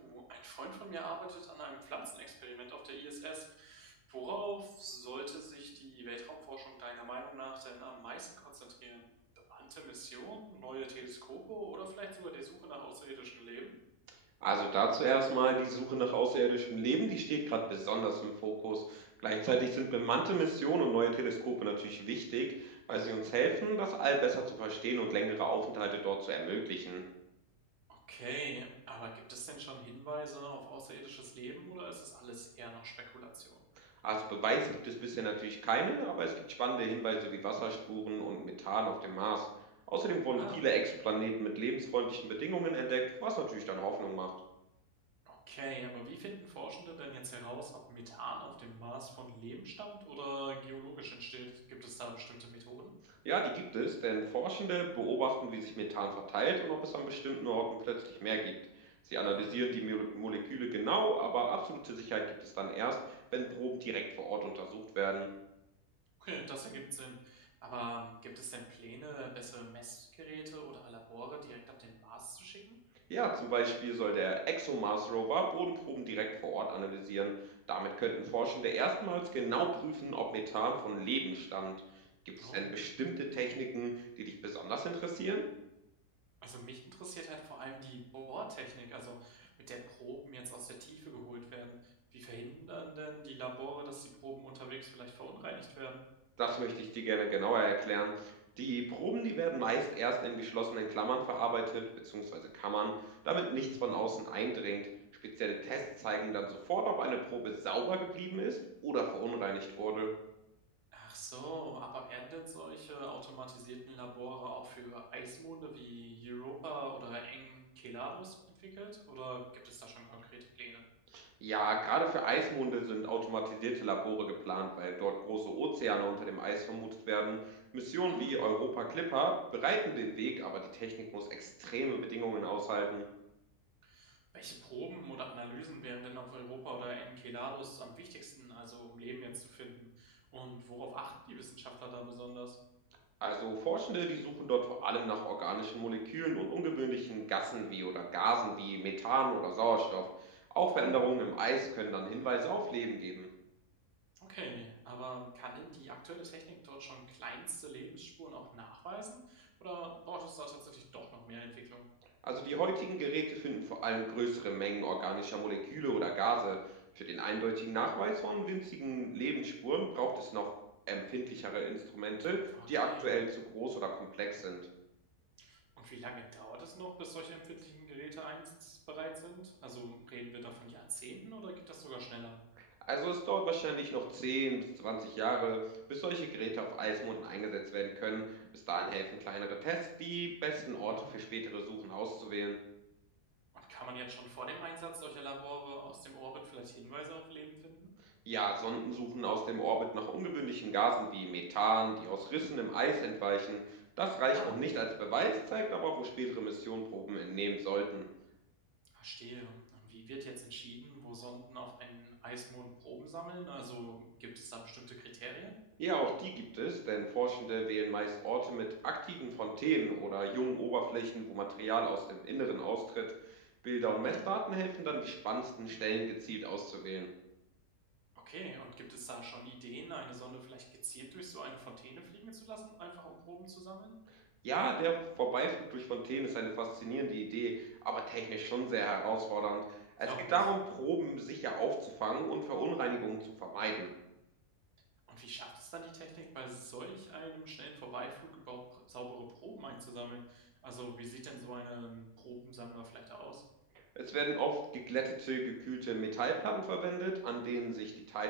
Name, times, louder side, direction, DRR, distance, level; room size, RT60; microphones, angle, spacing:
voice 1, 0.0-9.1 9.5-13.7 19.5-19.6 27.9-33.6 40.3-40.6 45.3-52.9 59.4-59.5 66.2-72.8 82.4-82.7 86.4-96.0 103.6-104.1 110.9-120.8 128.1-128.4 133.8-142.6 150.8-151.0 154.2-161.9 172.5-173.1 175.4-182.4 190.9-191.2 193.5-197.9 204.3-204.5 208.9-215.6 224.0-224.2 228.3-234.0 240.0-240.4 245.1-253.4, right 3 dB, 90° right, 1 dB, 1.3 m, -46 dB
voice 2, 14.4-27.0 33.8-39.5 39.9-44.3 53.3-65.3 73.1-81.7 82.3-85.4 96.4-104.8 105.2-110.1 121.1-133.0 143.2-153.3 162.2-170.4 170.9-174.6 182.9-185.6 185.9-192.6 198.3-208.0 215.8-227.1 234.4-243.9 254.0-258.2, right 5 dB, 75° right, 3 dB, 1.0 m, -35 dB
3.1 x 2.8 x 4.5 m, 0.83 s
omnidirectional pair, 1.7 m